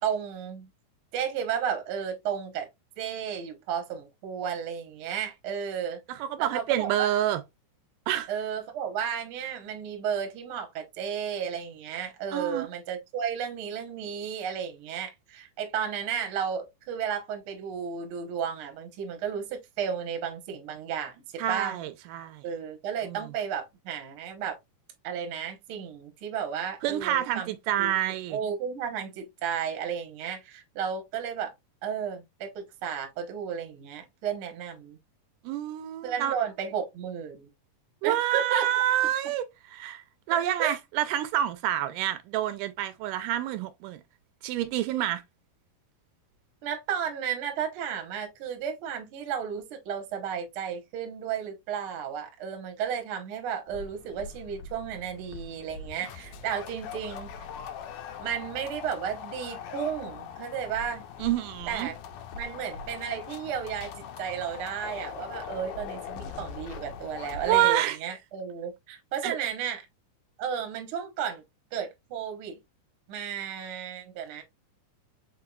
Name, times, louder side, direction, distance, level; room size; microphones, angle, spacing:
voice 1, 0.0-0.7 1.1-2.7 3.0-7.1 8.3-21.8 22.4-24.6 25.0-27.5 27.8-28.0 28.3-31.5 31.8-35.0 36.0-37.5 38.0-38.7 40.3-40.7 46.6-57.5 58.2-61.0 61.7-62.0 62.3-69.8 70.4-71.4 71.7-72.6 73.1-74.4, right 8 dB, 60° right, 1.5 m, -33 dB
voice 2, 6.1-7.4 8.1-8.3 12.3-12.7 21.4-22.4 23.1-23.2 26.8-28.4 35.4-36.3 38.0-44.0 44.4-45.2 61.2-61.9 67.5-68.0 69.2-69.4, right 12 dB, 85° right, 2.1 m, -28 dB
sound 1, 53.7-67.7, left 6 dB, 80° left, 1.6 m, -41 dB
4.7 x 4.3 x 2.2 m
omnidirectional pair, 3.7 m